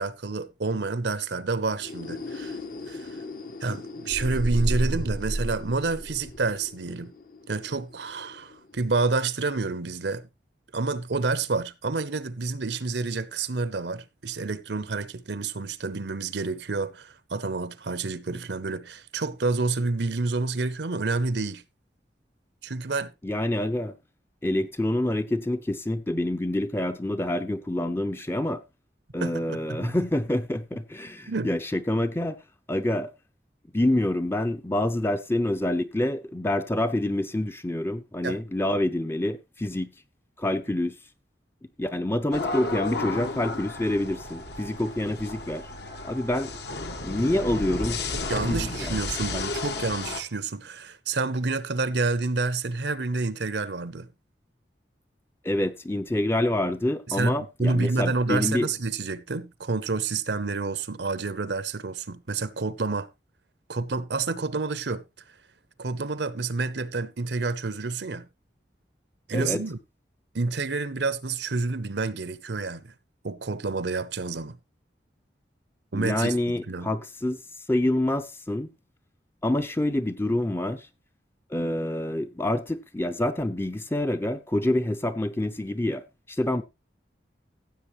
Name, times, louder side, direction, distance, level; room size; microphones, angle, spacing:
voice 1, 0.0-2.6 2.9-3.2 3.6-7.1 7.5-10.3 10.7-21.6 22.6-23.1 29.2-29.9 31.3-31.5 38.2-38.4 47.3-47.4 48.1-54.1 57.1-63.1 63.7-65.0 65.8-68.3 69.3-69.8 70.3-72.9 73.2-74.6 75.9-76.4 76.7-76.9, right 3 dB, 70° right, 0.8 m, -29 dB
sound 1, 1.7-9.3, left 3 dB, 50° left, 0.9 m, -42 dB
sound 2, 4.1-6.5, right 1 dB, 40° right, 0.6 m, -29 dB
voice 2, 23.2-23.9 24.4-28.6 29.1-32.4 32.7-33.1 33.7-39.9 40.4-40.9 41.8-45.7 46.0-46.5 47.0-48.0 48.5-49.0 49.3-49.4 55.4-58.7 69.3-69.6 75.9-77.4 77.7-78.7 79.4-80.9 81.5-86.0 86.3-86.6, left 1 dB, 10° left, 0.6 m, -27 dB
sound 3, 42.3-50.2, left 3 dB, 65° left, 1.4 m, -33 dB
15.0 x 7.8 x 3.1 m
head